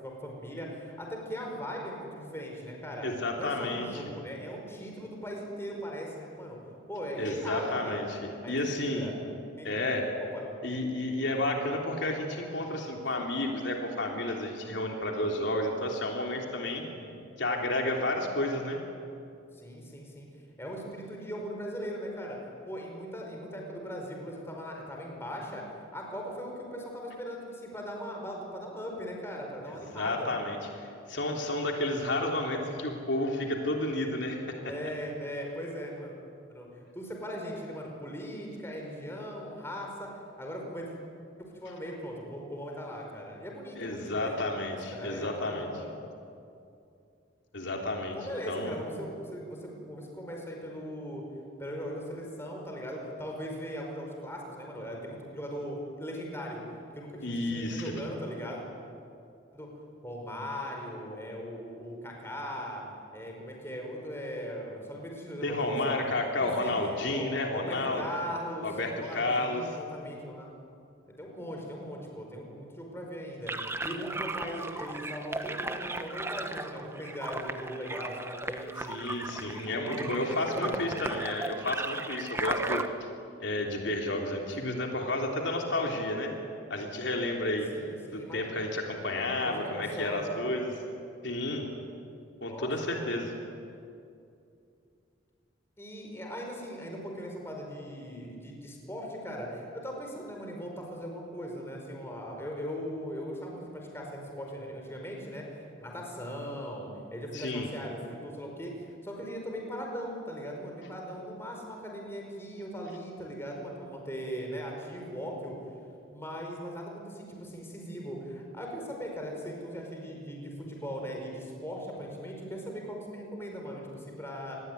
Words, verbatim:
sua família, até porque a vibe é muito diferente, né, cara? Exatamente. Não é, só um jogo, né? É um título do país inteiro, parece, né, mano? Pô, é exatamente. Irado, e assim, é, e, e, e é bacana porque a gente encontra assim com amigos, né, com famílias, a gente reúne para ver os jogos, então assim, é um momento também que agrega várias coisas, né? Sim, sim, sim. É o espírito de orgulho brasileiro, né, cara? Pô, em muita, em muita época do Brasil, o Brasil tava, na, tava em baixa, a Copa foi o que o pessoal tava esperando, assim, pra dar uma, pra dar um up, né, cara? Pra dar uma Exatamente. São, são daqueles raros momentos em que o povo fica todo unido, né? É, é, pois é, mano. Tudo separa a gente, né, mano? Política, religião, raça. Agora com o futebol no meio, pronto, o povo vai estar lá, cara. E é bonito. Exatamente, né? exatamente. Exatamente. Então, beleza, então... cara, você, você, você, você começa aí pelo, pelo jogo da seleção, tá ligado? Talvez venha alguns jogos clássicos, né, mano? Tem muito jogador legendário que eu nunca tinha jogando, tá ligado? Do Romário, é, o, o Kaká, é, como é que é? Outro é. Só no meio do Tem Romário, Kaká, o Ronaldinho, né? Ronaldo, Roberto Carlos. Exatamente, tem um monte, tem um monte, pô. Tem muito jogo pra ver ainda. E o jogo mais Sim, sim, é muito bom. Eu faço muito isso também, né? Eu faço muito isso. Eu gosto é, de ver jogos antigos, né? Por causa até da nostalgia, né? A gente relembra aí do tempo que a gente acompanhava, como é que eram as coisas. Sim, com toda certeza. E ainda assim, ainda um pouquinho essa parte de, de, de esporte, cara, eu tava pensando, né, mano, em voltar a fazer alguma coisa, né? Assim, eu, eu, eu gostava muito de praticar certo esporte antigamente, né? Natação, eu já fiz as sociais, sei lá o quê. Só que eu diria também paradão, tá ligado? Mano, bem paradão, no máximo uma academia aqui, eu tá ali, tá ligado? Mano, pra manter, né, ativo, óbvio, mas não é nada muito assim, tipo assim, incisivo. Aí eu queria saber, cara, você tu já de, de, de futebol, né, e de esporte, aparentemente, eu queria saber qual que você me recomenda, mano, tipo assim, pra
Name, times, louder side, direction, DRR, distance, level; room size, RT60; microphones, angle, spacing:
voice 1, 0.0-3.1 3.4-6.6 6.9-8.0 8.4-9.1 9.6-9.7 10.3-10.4 16.8-17.2 19.5-20.3 20.6-22.4 22.7-25.6 25.9-30.4 34.7-36.1 36.5-36.7 36.9-40.1 40.4-40.9 41.4-44.4 44.9-45.9 48.1-51.3 51.6-56.6 56.9-58.6 59.5-59.7 60.0-62.8 63.1-66.0 66.4-70.5 71.1-79.0 79.6-80.9 87.7-88.5 89.4-90.6 92.4-93.1 95.8-115.6 116.1-124.6, equal, 15° left, 0 dB, 5.2 m, -39 dB
voice 2, 3.0-4.0 7.2-8.2 8.5-9.1 9.6-10.1 10.6-16.8 17.4-18.8 29.9-30.6 31.1-34.5 43.8-45.7 47.5-48.2 48.5-48.8 57.2-57.9 65.4-68.0 68.6-69.6 78.8-82.8 83.4-86.3 86.7-87.7 88.1-90.7 91.2-91.7 92.4-93.3 107.3-107.7, left 1 dB, 75° left, 1 dB, 3.4 m, -31 dB
sound 1, 73.5-82.9, right 2 dB, 15° right, 1.0 m, -36 dB
27.5 x 20.5 x 9.4 m, 2.6 s
head